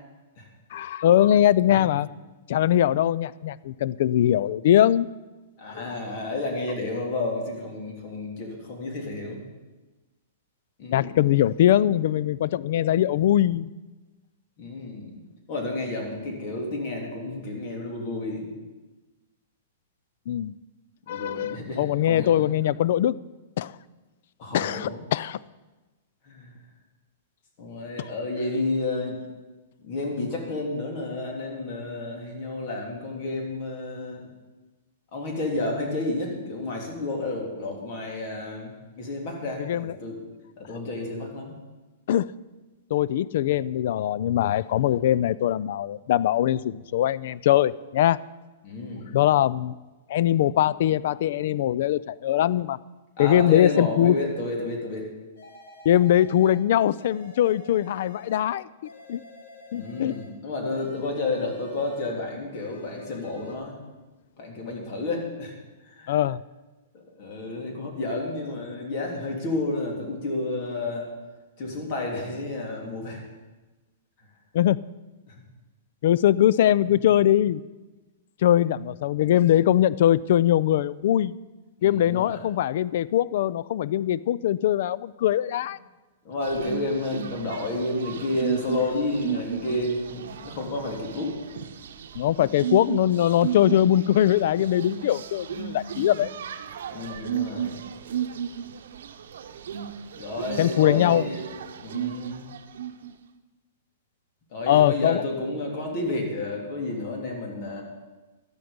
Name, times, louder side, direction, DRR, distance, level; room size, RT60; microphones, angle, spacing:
voice 1, 0.7-2.1 2.5-5.1 5.7-5.8 10.9-13.7 20.3-20.5 21.1-23.2 23.6-23.7 24.5-25.4 28.0-28.1 39.6-39.9 42.1-42.3 42.9-48.2 49.1-49.8 50.1-52.8 53.2-54.2 55.8-58.7 59.1-59.2 59.7-60.2 66.1-66.4 74.5-74.8 76.0-77.6 78.4-81.4 81.8-85.8 92.2-96.3 100.6-101.2 104.7-105.2, left 12 dB, 55° left, 19 dB, 0.4 m, -21 dB
voice 2, 5.6-9.4 10.8-11.2 14.6-15.1 15.5-18.5 21.1-22.8 24.4-25.0 26.2-26.5 27.6-29.2 29.8-34.3 35.1-40.2 40.6-41.6 48.6-49.1 53.2-55.1 59.7-63.7 64.4-65.5 65.8-66.2 67.2-71.1 71.6-73.2 75.3-75.4 81.8-82.4 86.2-91.3 96.9-97.8 100.2-101.4 101.8-102.5 104.5-107.8, left 2 dB, 40° left, 0 dB, 3.1 m, -31 dB
sound 1, 55.4-56.7 57.0-58.5 58.8-60.4 60.7-62.2 62.5-63.6, left 2 dB, 90° left, 2.6 m, -47 dB
sound 2, 86.4-103.1, right 9 dB, 75° right, 0.8 m, -34 dB
12.5 x 11.0 x 5.2 m, 1.2 s
hypercardioid pair, 155°, 0 cm